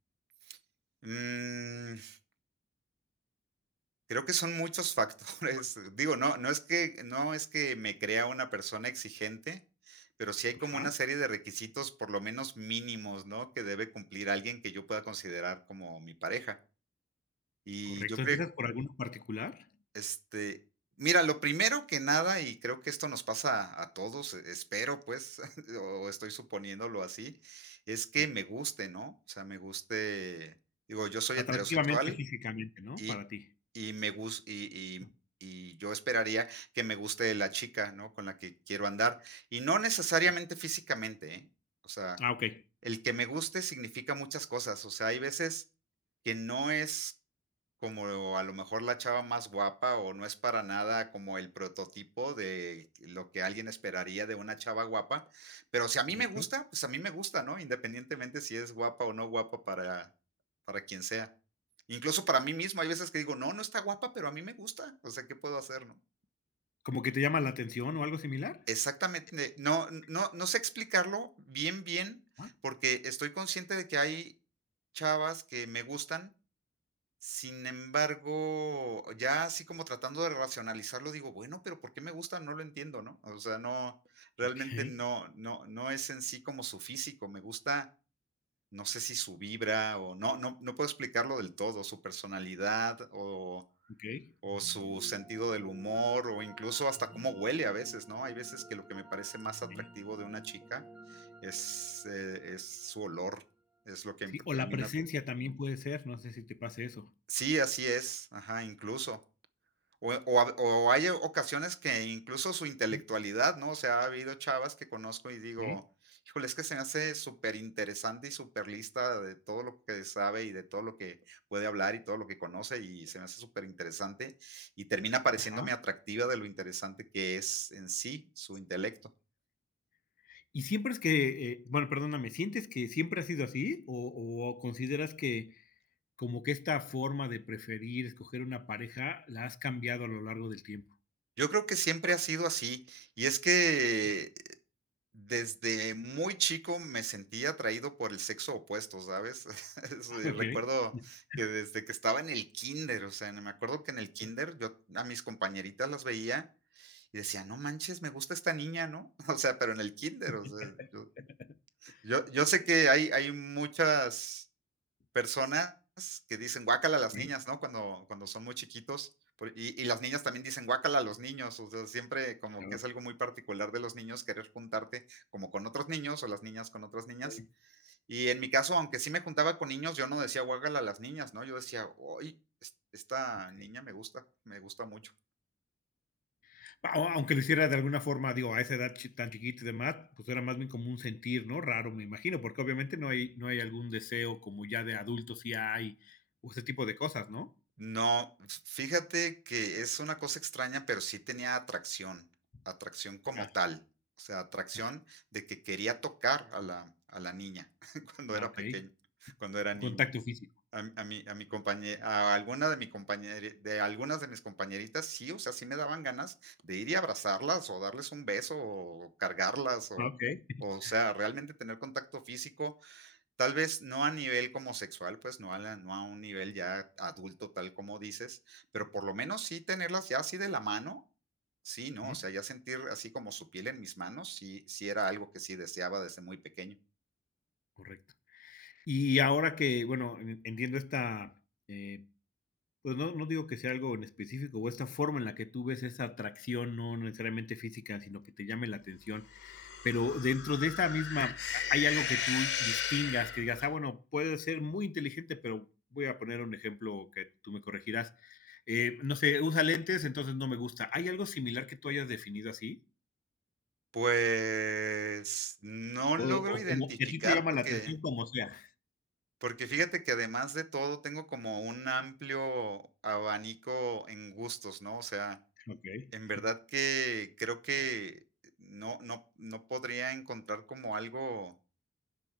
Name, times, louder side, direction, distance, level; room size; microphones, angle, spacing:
voice 1, 1.0-2.2 4.1-9.6 9.9-16.5 17.7-18.4 19.9-20.6 21.0-30.5 30.9-32.2 33.0-33.1 33.7-35.1 35.4-41.5 41.9-42.2 42.8-45.6 46.3-47.1 47.8-60.1 60.7-61.3 61.9-65.9 68.7-74.3 74.9-76.3 77.2-87.9 88.7-93.6 94.4-100.8 101.1-103.4 103.9-104.9 107.3-109.2 110.0-115.8 116.3-128.9 141.4-144.3 145.1-156.4 156.8-161.0 161.8-164.4 165.1-169.1 169.4-174.8 175.1-177.4 177.8-182.3 182.6-184.1 184.5-185.0 197.8-202.2 202.7-203.8 204.2-208.9 209.2-210.0 210.7-220.1 220.6-231.0 231.6-236.7 263.9-267.4 267.7-267.9 269.4-275.4 276.1-278.2 278.6-281.5, right 4 dB, 60° right, 0.7 m, -34 dB
voice 2, 17.9-19.6 31.4-33.4 35.0-35.1 42.2-42.6 56.4-56.5 66.8-68.6 72.4-72.5 84.6-84.9 94.0-94.3 99.7-99.8 104.3-107.1 112.9-113.0 115.6-115.8 125.5-125.7 130.3-135.5 136.2-140.8 150.1-150.6 151.3-151.5 160.3-160.9 161.2-161.5 161.9-162.0 167.1-167.3 172.6-172.8 177.2-177.4 186.5-196.2 196.4-197.5 203.4-203.5 204.8-204.9 208.3-208.8 209.8-210.4 220.0-220.9 232.0-232.2 237.8-238.0 238.3-241.3 241.7-242.0 242.8-255.6 255.9-262.8 266.2-268.7 275.7-276.1, left 5 dB, 50° left, 0.4 m, -34 dB
sound 1, 94.4-103.6, right 2 dB, 5° right, 0.8 m, -53 dB
sound 2, 249.4-253.7, left 8 dB, 75° left, 0.8 m, -35 dB
7.8 x 5.2 x 7.2 m
head